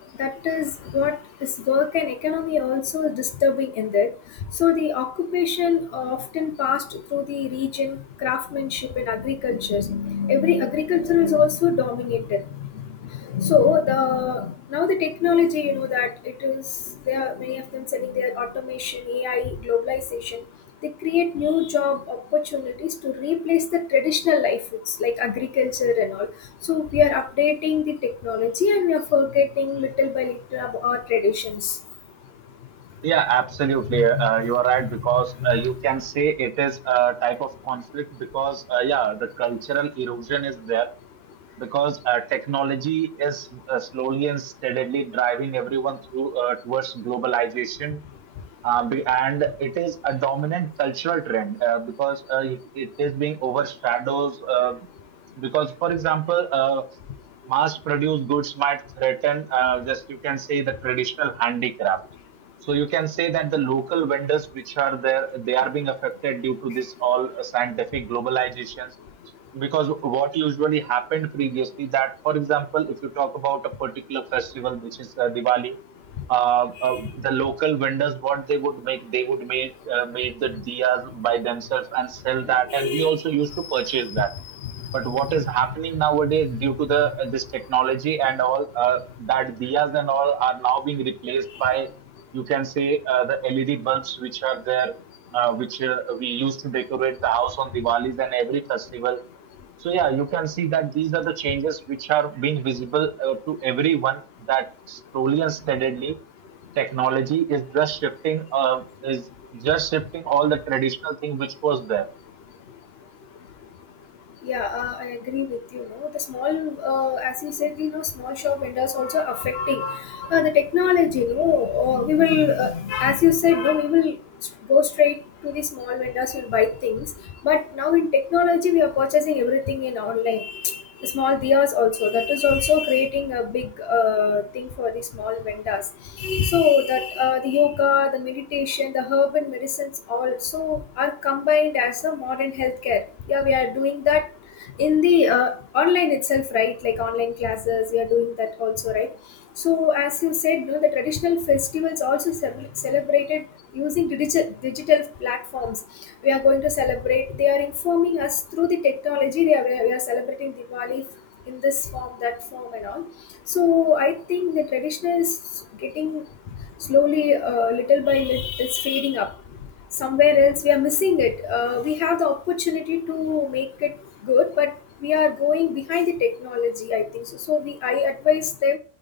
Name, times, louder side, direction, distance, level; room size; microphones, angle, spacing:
voice 1, 0.2-1.2 1.7-4.1 4.6-12.4 13.3-16.1 16.4-16.6 17.1-20.4 20.8-24.6 24.9-26.3 26.7-31.8 33.9-34.2 35.5-35.6 76.8-77.0 82.7-83.2 83.5-83.7 84.0-84.2 84.9-85.5 114.4-124.1 124.7-125.2 125.4-127.0 127.4-134.9 135.2-135.8 136.2-143.0 143.3-144.3 144.8-149.1 149.6-153.4 153.8-155.8 156.2-161.0 161.5-163.1 163.5-165.3 165.8-166.2 166.9-169.3 170.0-173.9 174.2-174.7 175.0-178.8, left 7 dB, 65° left, 0.6 m, -22 dB
voice 2, 33.0-40.9 41.6-48.0 48.6-54.9 55.4-56.8 57.5-62.0 62.6-68.9 69.5-75.8 76.3-84.3 84.9-91.9 92.3-94.9 95.3-99.2 99.8-104.2 104.5-106.2 106.8-109.3 109.5-112.1, right 9 dB, 70° right, 1.0 m, -24 dB
4.9 x 3.9 x 5.0 m
omnidirectional pair, 1.6 m